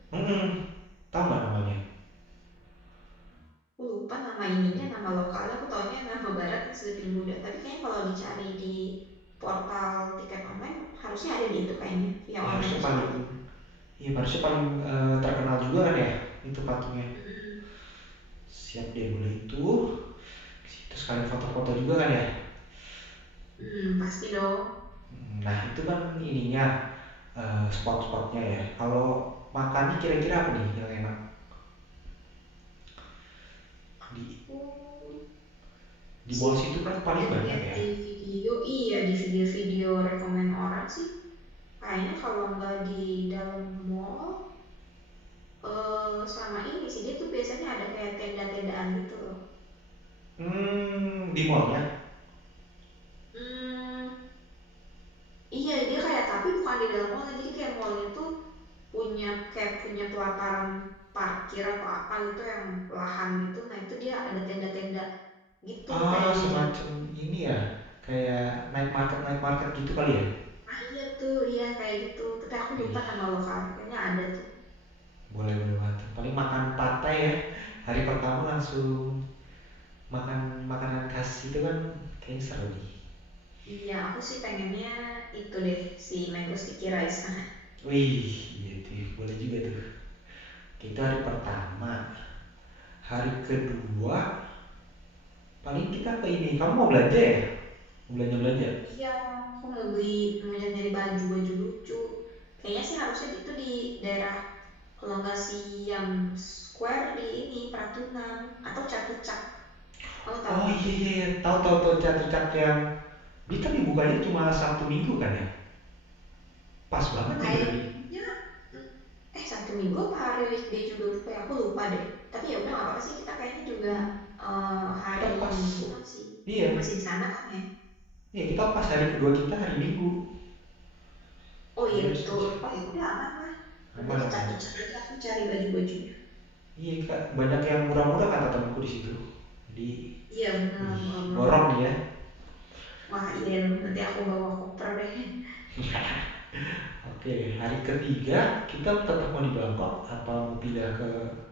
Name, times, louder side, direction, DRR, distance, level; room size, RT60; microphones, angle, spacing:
voice 1, 0.1-0.6 1.1-1.7 12.4-13.3 14.0-16.2 16.4-17.0 18.6-20.0 20.2-20.4 20.9-22.3 22.8-23.0 25.2-26.7 27.3-29.2 29.5-31.1 34.1-34.2 36.3-37.8 50.4-51.8 65.9-67.7 68.1-70.2 72.8-72.9 75.3-79.2 80.1-81.9 82.3-82.8 87.8-89.8 91.0-92.2 93.0-94.2 95.6-97.5 98.1-98.7 110.0-112.9 113.5-115.4 116.9-117.8 123.8-124.1 125.2-125.8 126.5-126.8 128.3-130.2 131.9-132.5 133.9-134.5 136.8-139.1 139.7-140.0 140.4-142.0 142.7-142.9 145.7-146.3 146.5-151.3, right 1 dB, 35° right, -4 dB, 0.7 m, -28 dB
voice 2, 3.8-8.9 9.4-13.1 17.2-17.6 23.6-24.7 34.5-35.2 36.3-36.5 37.2-41.1 41.8-44.4 45.6-49.4 53.3-54.1 55.5-58.3 58.9-60.8 61.1-65.0 65.6-66.9 70.7-74.5 83.7-87.5 98.8-102.1 102.6-104.4 105.0-109.4 110.2-111.0 117.4-118.3 118.7-118.8 119.3-122.1 122.3-124.0 124.4-126.3 126.8-127.6 131.8-133.6 134.0-136.2 140.3-141.6 143.1-145.7, equal, 20° left, -13 dB, 0.9 m, -32 dB
3.1 x 2.7 x 2.2 m, 0.90 s
head